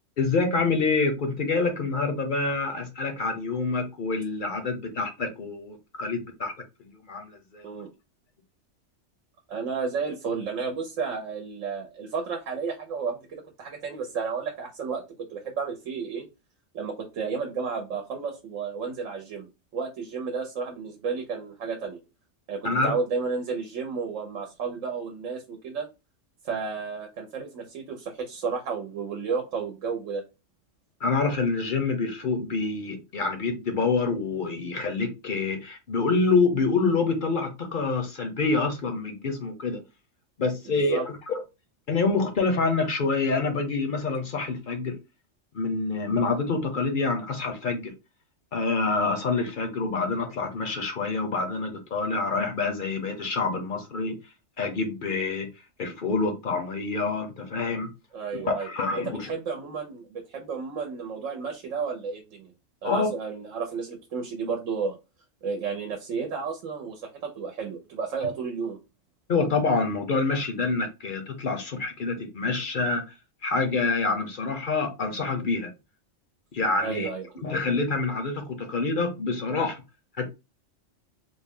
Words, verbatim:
ازيك عامل ايه؟ كنت جاي لك النهارده بقى اسألك عن يومك والعادات بتاعتك والتقاليد بتاعتك في اليوم عاملة ازاي مم. وماشية ازاي؟ انا زي الفل. انا بص ال- الفتره الحاليه حاجه، وقبل كده كنت حاجه تاني، بس انا اقول لك احسن وقت كنت بحب اعمل فيه ايه. لما كنت ايام الجامعه بخلص و- وانزل على الجيم. وقت الجيم ده الصراحه بالنسبه لي كان حاجه تانية. يعني كنت انا متعود دايما انزل الجيم ومع اصحابي بقى والناس وكده. فكان فارق في نفسيتي وصحتي الصراحه واللياقه والجو ده. انا اعرف ان الجيم بيفوق بي يعني بيدي باور ويخليك بيقول له بيقولوا اللي هو بيطلع الطاقة السلبية اصلا من الجسم وكده. بس بالظبط. انا يوم مختلف عنك شويه. انا باجي مثلا صاحي الفجر، من من عاداتي وتقاليدي يعني اصحى الفجر، آه، اصلي الفجر وبعدين اطلع اتمشى شويه وبعدين اجي طالع رايح بقى زي بقيه الشعب المصري، اجيب آه، الفول والطعميه، انت فاهم. ايوه ايوه، انت وش- بتحب عموما بتحب عموما موضوع المشي ده ولا ايه الدنيا؟ انا اه أس- اعرف الناس اللي بتمشي دي برضو، يعني نفسيتها اصلا وصحتها بتبقى حلوه، بتبقى فايقه طول اليوم. ايوه طبعا، موضوع المشي ده انك تطلع الصبح كده تتمشى حاجه يعني بصراحه انصحك بيها. يعني ايوه ايوه. انت خليتها من عاداتك وتقاليدك بصراحه.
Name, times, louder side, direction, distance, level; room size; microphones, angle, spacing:
voice 1, 0.2-6.5 6.8-7.7 22.6-22.9 31.0-39.8 40.4-41.4 41.9-45.0 45.5-47.9 48.5-54.2 54.6-55.5 55.8-57.9 58.6-59.3 62.8-63.1 69.3-73.0 73.4-75.7 76.5-77.1 77.4-79.8 80.2-80.3, left 3 dB, 50° left, 0.7 m, -27 dB
voice 2, 9.5-16.3 16.7-22.0 22.5-25.9 26.4-30.2 40.6-41.1 58.1-58.7 59.0-62.5 62.8-65.0 65.4-68.8 76.8-77.3, right 5 dB, 80° right, 1.1 m, -32 dB
3.4 x 2.2 x 3.6 m
omnidirectional pair, 1.3 m